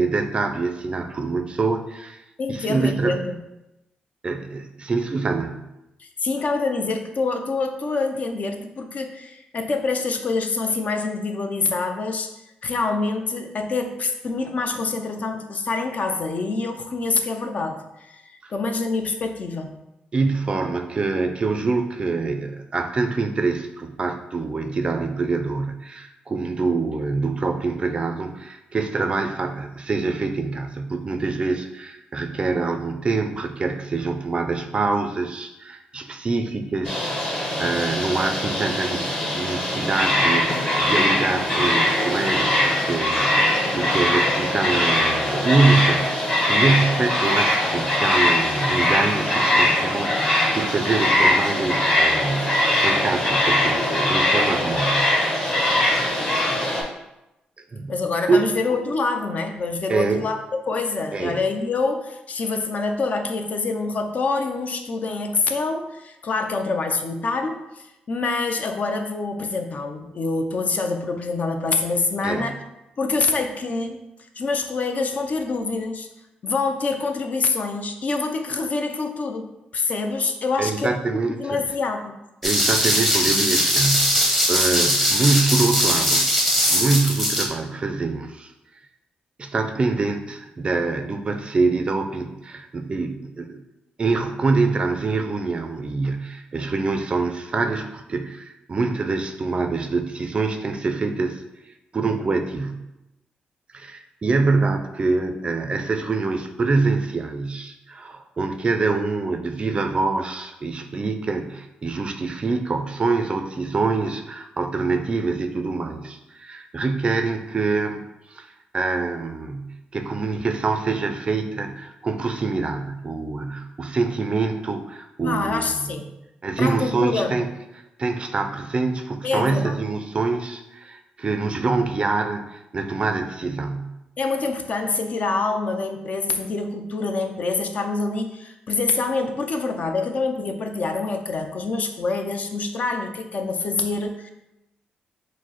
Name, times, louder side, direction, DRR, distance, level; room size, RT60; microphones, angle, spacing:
voice 1, 0.0-2.2 2.5-3.2 4.2-5.6 18.4-18.5 20.1-55.1 57.7-57.9 58.3-58.4 59.9-60.3 61.1-61.4 72.2-72.5 80.6-81.6 82.4-86.3 86.7-88.5 89.4-93.6 94.0-101.4 101.9-102.8 103.7-126.0 126.4-127.5 128.0-134.0, right 3 dB, 35° right, 7 dB, 0.4 m, -25 dB
voice 2, 2.4-3.4 6.0-18.2 18.5-19.7 57.9-60.4 60.7-72.6 73.0-74.0 74.4-76.1 76.4-81.0 81.4-82.2 125.2-126.1 126.6-127.3 129.2-129.8 134.2-144.3, left 3 dB, 50° left, 5 dB, 0.5 m, -26 dB
sound 1, 36.9-56.8, left 1 dB, 25° left, 1.0 m, -21 dB
sound 2, 82.4-87.5, equal, 5° left, 0.8 m, -20 dB
4.8 x 2.1 x 4.0 m, 0.93 s
cardioid pair, 100°, 3 cm